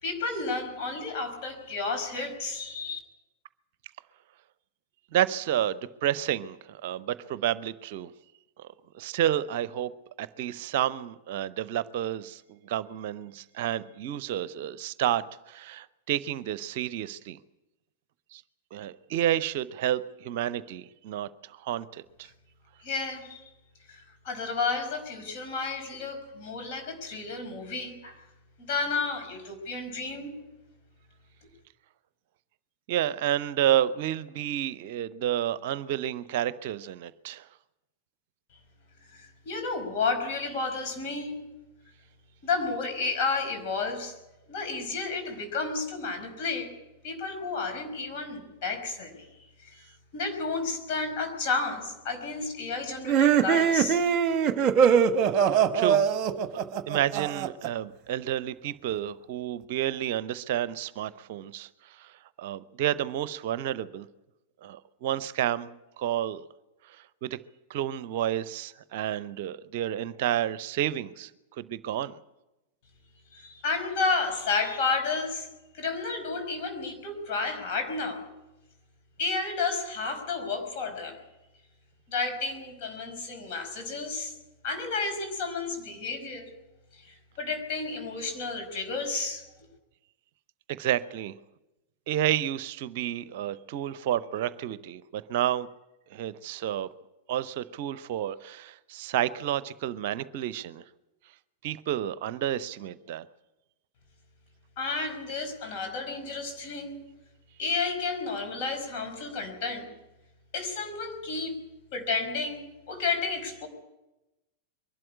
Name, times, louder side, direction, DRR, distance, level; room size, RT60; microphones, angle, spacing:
voice 1, 0.0-3.0 22.8-23.4 23.9-28.2 28.7-30.3 39.1-41.4 42.4-44.2 44.5-46.7 47.0-49.3 49.6-49.9 50.1-54.0 73.3-75.5 75.7-78.2 79.2-81.2 82.1-84.3 84.6-86.5 87.0-89.4 104.8-107.0 107.6-109.9 110.5-111.6 111.9-113.7, left 4 dB, 45° left, 4 dB, 5.3 m, -31 dB
voice 2, 5.1-8.1 8.6-8.7 8.9-9.9 10.2-17.4 18.3-18.4 18.7-22.3 32.9-37.5 55.5-56.0 56.5-62.1 62.4-64.1 64.6-66.4 66.9-67.0 67.2-67.4 67.7-71.3 71.6-72.2 90.7-91.4 92.1-95.7 96.1-96.9 97.3-100.8 101.6-103.2, right 11 dB, 50° right, 17 dB, 0.7 m, -30 dB
sound 1, 53.0-57.7, right 8 dB, 35° right, 1.2 m, -22 dB
23.0 x 12.0 x 9.8 m, 0.99 s
figure-of-eight pair, 90°, 0 cm